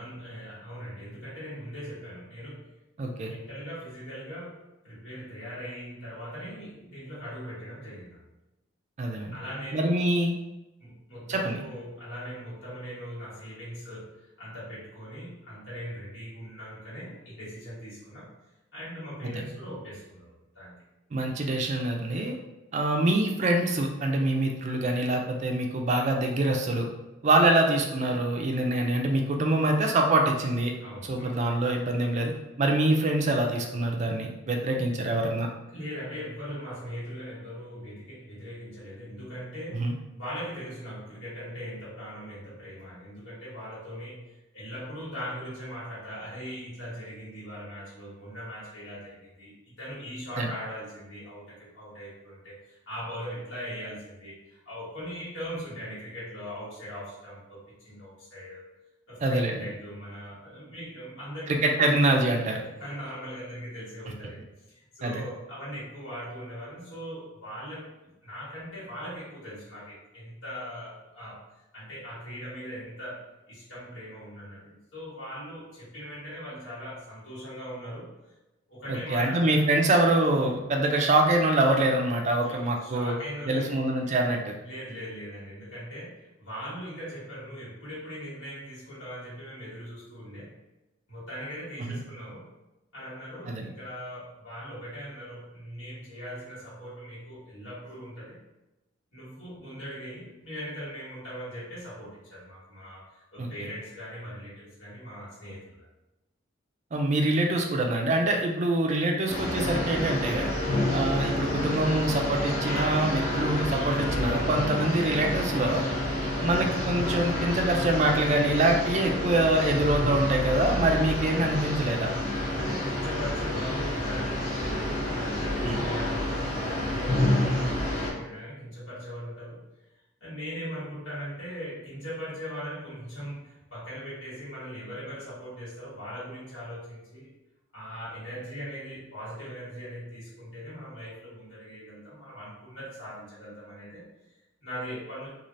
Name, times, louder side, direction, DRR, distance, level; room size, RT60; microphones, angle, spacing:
voice 1, 0.0-2.7 3.3-8.2 9.3-10.0 10.8-18.3 18.7-20.8 30.8-31.3 35.7-39.8 40.1-58.7 59.1-61.5 62.8-64.5 64.7-67.9 68.2-71.4 71.7-78.1 78.7-79.5 82.4-84.1 84.6-90.5 91.1-92.5 92.9-98.4 99.1-105.9 122.5-129.6 130.2-137.3 137.7-145.3, equal, 80° left, -10 dB, 1.4 m, -40 dB
voice 2, 3.0-3.3 9.0-9.4 9.7-10.3 11.3-11.6 19.2-19.3 21.1-22.4 22.7-26.9 27.2-30.7 31.1-32.3 32.6-35.5 39.7-39.9 50.4-50.5 59.2-59.5 61.6-62.6 65.0-65.2 78.9-83.2 83.5-84.5 91.9-92.0 93.5-93.7 103.4-103.5 106.9-110.5 110.9-115.8 116.4-122.2 125.7-125.8, right 1 dB, 35° right, 3 dB, 0.4 m, -25 dB
sound 1, 109.3-128.1, left 1 dB, 40° left, 0.7 m, -29 dB
3.1 x 2.4 x 2.6 m, 0.98 s
head